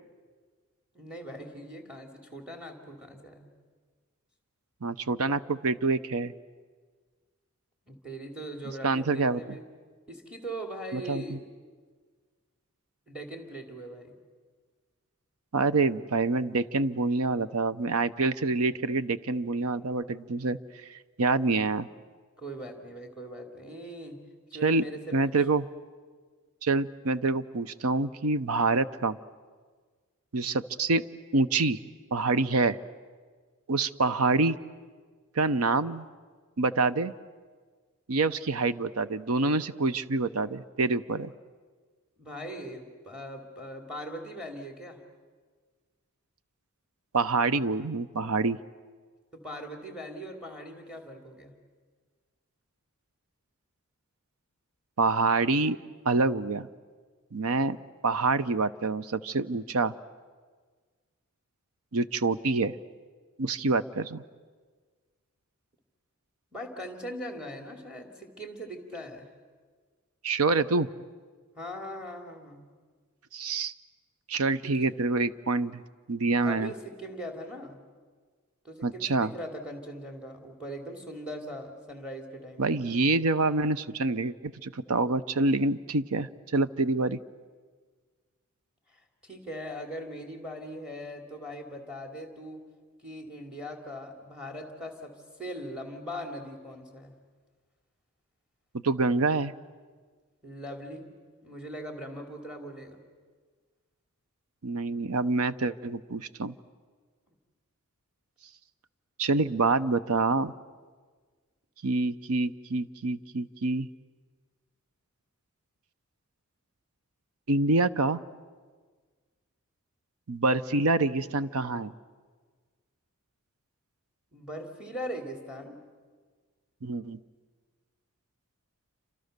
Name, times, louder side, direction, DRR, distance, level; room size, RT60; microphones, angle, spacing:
voice 1, 0.9-3.5 7.9-9.6 10.1-11.4 13.1-14.1 22.4-24.2 24.5-25.3 42.2-45.0 49.3-51.5 66.5-69.3 71.5-72.6 74.6-74.9 76.4-77.8 78.6-82.8 88.9-92.6 93.0-95.1 95.4-97.1 100.4-101.0 101.4-103.0 124.3-125.8, equal, 5° right, 4 dB, 2.9 m, -40 dB
voice 2, 4.8-6.3 8.8-9.6 10.9-11.4 15.5-20.6 20.9-21.9 24.6-24.8 25.1-25.6 26.6-29.2 30.3-31.0 31.3-31.8 32.1-32.8 33.7-34.6 35.4-36.1 36.6-37.1 38.1-41.3 47.1-48.6 55.0-55.8 56.0-56.7 57.3-57.8 58.0-59.9 61.9-62.7 63.4-64.2 70.2-70.9 73.3-73.7 74.3-75.8 76.1-76.7 78.8-79.3 82.6-87.2 98.8-99.5 104.6-106.5 109.2-110.5 111.8-113.9 117.5-118.2 120.3-121.9 126.8-127.2, right 3 dB, 80° right, 14 dB, 0.8 m, -26 dB
28.5 x 26.0 x 6.7 m, 1.5 s
head